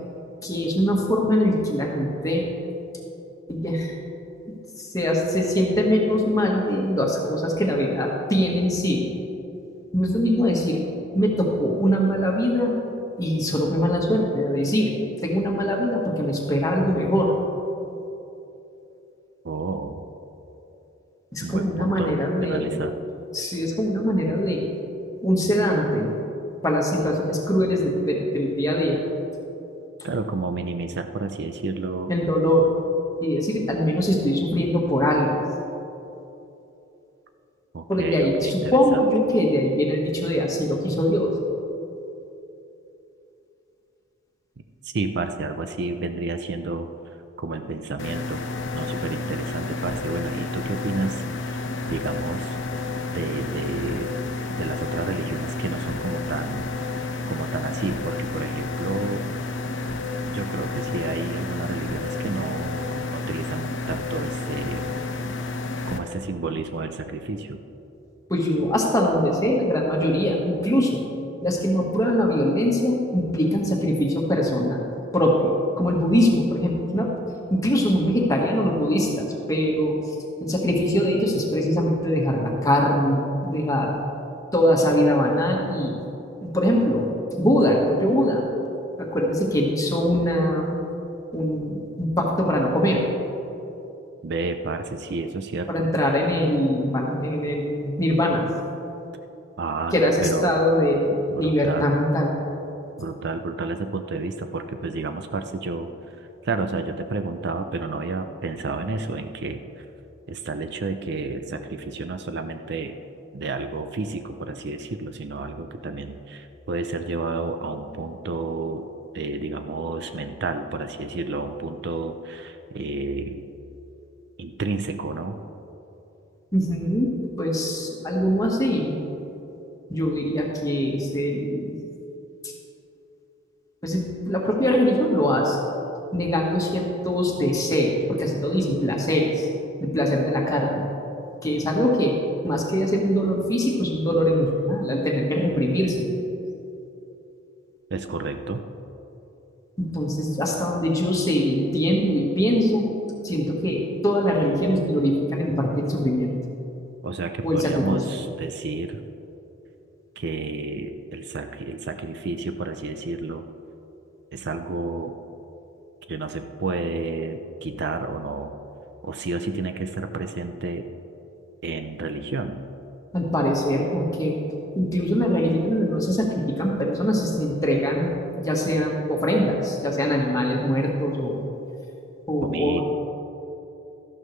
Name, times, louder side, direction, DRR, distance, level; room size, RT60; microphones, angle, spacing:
voice 1, 0.4-2.4 3.5-4.0 4.5-9.0 9.9-10.8 11.1-12.7 13.2-14.9 15.2-17.3 21.3-22.7 23.3-24.7 25.2-26.1 26.6-29.0 32.1-32.7 33.2-35.4 37.9-41.3 68.3-71.0 71.4-74.8 75.1-77.1 77.5-84.0 84.5-85.9 86.4-88.4 89.0-90.7 91.3-93.0 95.7-98.4 99.9-102.4 126.5-127.1 127.4-129.0 129.9-131.7 132.4-132.5 133.8-135.6 136.1-139.5 139.8-140.9 141.4-142.2 142.4-146.1 149.8-152.9 153.2-156.3 157.4-158.0 173.1-174.4 174.7-178.1 178.4-181.4 182.3-182.8, equal, 15° left, -1 dB, 1.4 m, -22 dB
voice 2, 19.4-20.0 21.4-23.0 30.0-32.1 37.7-39.0 44.8-46.9 47.4-48.4 48.7-52.6 53.1-54.1 54.5-56.7 57.3-59.2 60.2-64.9 65.9-67.6 94.2-95.9 99.6-100.5 101.3-102.0 103.0-105.9 106.2-109.8 110.3-112.9 113.3-118.9 119.1-123.5 124.4-125.4 147.9-148.6 157.0-159.0 160.2-163.4 164.3-165.1 166.1-168.5 169.0-170.9 171.6-172.6 182.4-182.8, right 3 dB, 55° right, 8 dB, 0.5 m, -30 dB
sound 1, 48.0-66.0, left 3 dB, 70° left, 0.8 m, -30 dB
13.0 x 12.0 x 3.2 m, 2.9 s
head